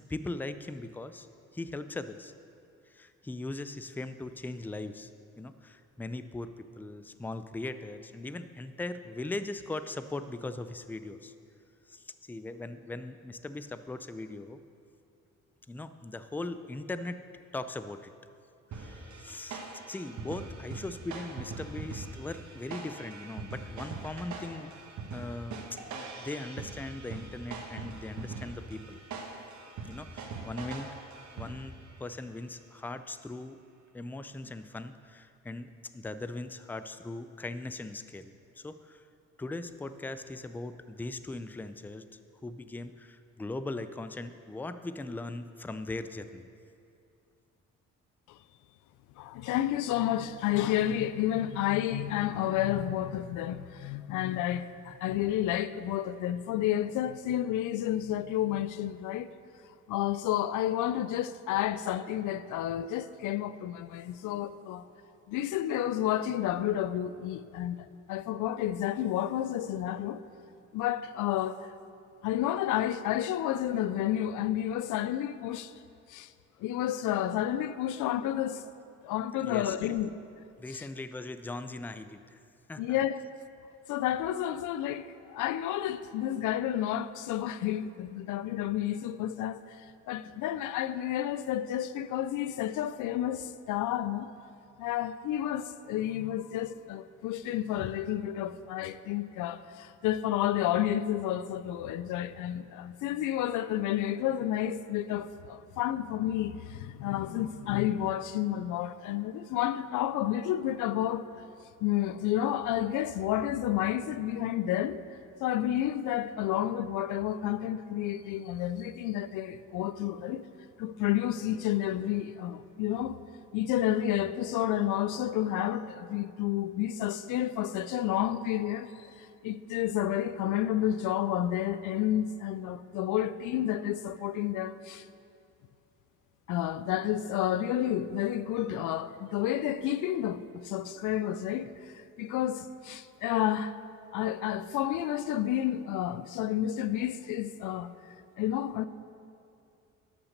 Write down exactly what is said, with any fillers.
People like him because he helps others. He uses his fame to change lives. You know, many poor people, small creators, and even entire villages got support because of his videos. See, when when Mister Beast uploads a video, you know, the whole internet talks about it. See, both iShowSpeed and Mister Beast were very different, you know, but one common thing, uh, they understand the internet and they understand the people. You know, one win, one person wins hearts through emotions and fun, and the other wins hearts through kindness and scale. So today's podcast is about these two influencers who became global icons and what we can learn from their journey. Thank you so much. I really, even I am aware of both of them, and I, I really like both of them for the exact same reasons that you mentioned, right? Uh, so I want to just add something that uh, just came up to my mind. So uh, recently I was watching W W E, and I forgot exactly what was the scenario, but uh, I know that Aish- Aisha was in the venue, and he was suddenly pushed he was uh, suddenly pushed onto this onto the Yes, re- ring. recently it was with John Cena he did. Yes. So that was also like, I know that this guy will not survive the W W E superstars, but then I realized that just because he's such a famous star, no, uh, he was he was just uh, pushed in for a little bit of, I think, uh, just for all the audiences also to enjoy. And uh, since he was at the venue, it was a nice bit of uh, fun for me, uh, since I watch him a lot. And I just want to talk a little bit about, mm, you know, I guess what is the mindset behind them. So I believe that along with whatever content creating and everything that they go through, right, to produce each and every, uh, you know, each and every episode, and also to have it be, to be sustained for such a long period, it is a very commendable job on their ends, and uh, the whole team that is supporting them, uh, that is uh, really very good. Uh, the way they're keeping the subscribers, right? Because uh, I, I, for me, Mister Bean, uh, sorry, Mister Beast is, uh, you know,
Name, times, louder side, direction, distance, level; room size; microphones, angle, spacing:
voice 1, 0.1-1.3 1.5-2.3 2.9-5.1 5.4-11.3 11.9-14.6 15.7-17.2 17.5-18.1 18.7-24.7 25.1-25.6 25.9-29.0 29.8-30.9 31.3-31.7 32.0-33.6 33.9-35.7 35.9-39.0 39.4-42.0 42.4-46.5 79.4-79.9 80.6-82.4 82.7-83.0, left 2 dB, 5° left, 0.4 m, -39 dB
sound 1, 18.7-31.9, right 4 dB, 70° right, 1.4 m, -42 dB
voice 2, 49.2-59.3 59.9-64.8 65.3-70.2 70.7-71.7 72.2-75.7 76.1-76.3 76.6-78.6 79.0-80.1 80.7-80.9 82.8-83.2 83.9-89.6 90.1-94.3 94.8-111.2 111.8-115.0 115.4-120.4 120.8-123.2 123.5-135.0 136.5-143.8 144.1-147.9 148.4-148.8, left 12 dB, 85° left, 0.5 m, -30 dB
11.5 x 6.0 x 6.5 m
cardioid pair, 90°, 30 cm